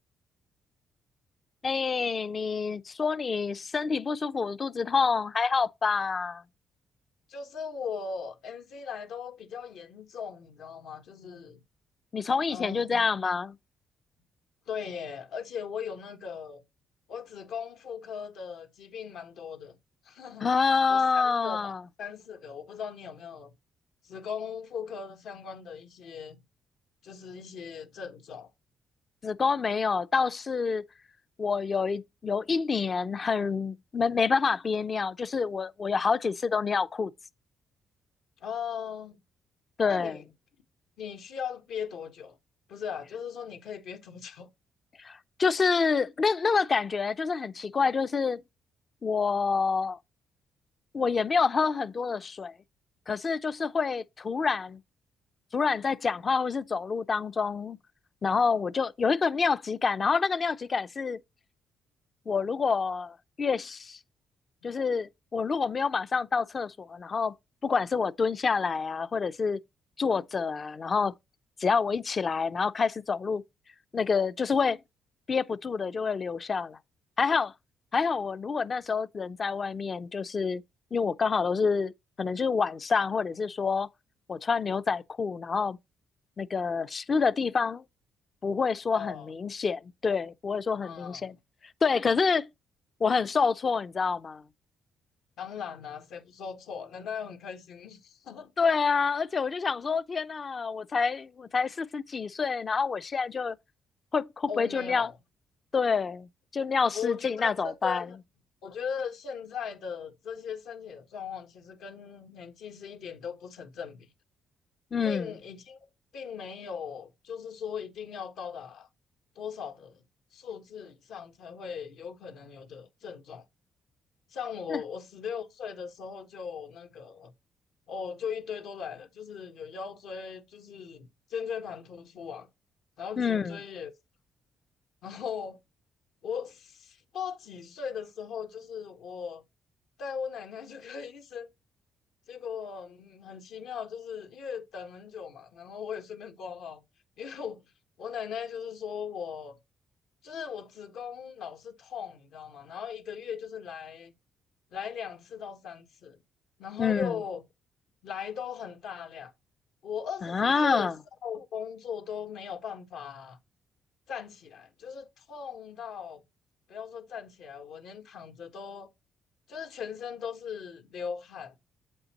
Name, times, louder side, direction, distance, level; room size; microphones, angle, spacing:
voice 1, 1.6-6.4 12.1-13.6 20.4-21.8 29.2-30.8 31.4-37.1 39.8-40.2 45.0-48.4 49.0-50.0 50.9-52.5 53.1-54.8 55.5-57.8 58.2-61.2 62.3-64.0 64.6-67.3 67.6-69.6 70.0-71.1 71.6-73.4 73.9-74.8 75.3-76.8 77.2-77.5 77.9-80.6 80.9-81.9 82.2-83.9 84.3-85.8 86.4-87.8 88.4-91.3 91.8-92.5 93.0-94.4 98.6-103.6 104.1-105.1 105.7-108.1 114.9-115.3 124.7-124.8 133.2-133.6 156.8-157.2 160.2-161.0, left 5 dB, 40° left, 0.5 m, -27 dB
voice 2, 7.3-11.6 12.5-13.0 14.7-16.6 17.1-19.8 20.0-20.5 20.9-23.5 24.1-26.4 27.0-28.5 38.4-39.2 39.9-40.2 41.0-42.4 42.7-44.5 88.9-89.3 90.8-91.2 95.4-98.5 104.5-105.1 106.9-108.2 108.6-114.1 115.0-118.9 119.3-120.0 120.3-123.4 124.3-127.3 127.9-132.5 133.0-133.9 135.0-135.6 136.2-139.4 140.0-141.5 142.3-146.8 147.2-147.6 148.0-149.6 150.2-154.1 154.7-156.2 156.6-157.4 158.0-159.3 159.8-160.9 161.2-163.4 164.1-166.2 166.7-168.9 169.5-171.6, left 7 dB, 75° left, 1.4 m, -39 dB
8.3 x 5.4 x 2.9 m
cardioid pair, 90°, 0 cm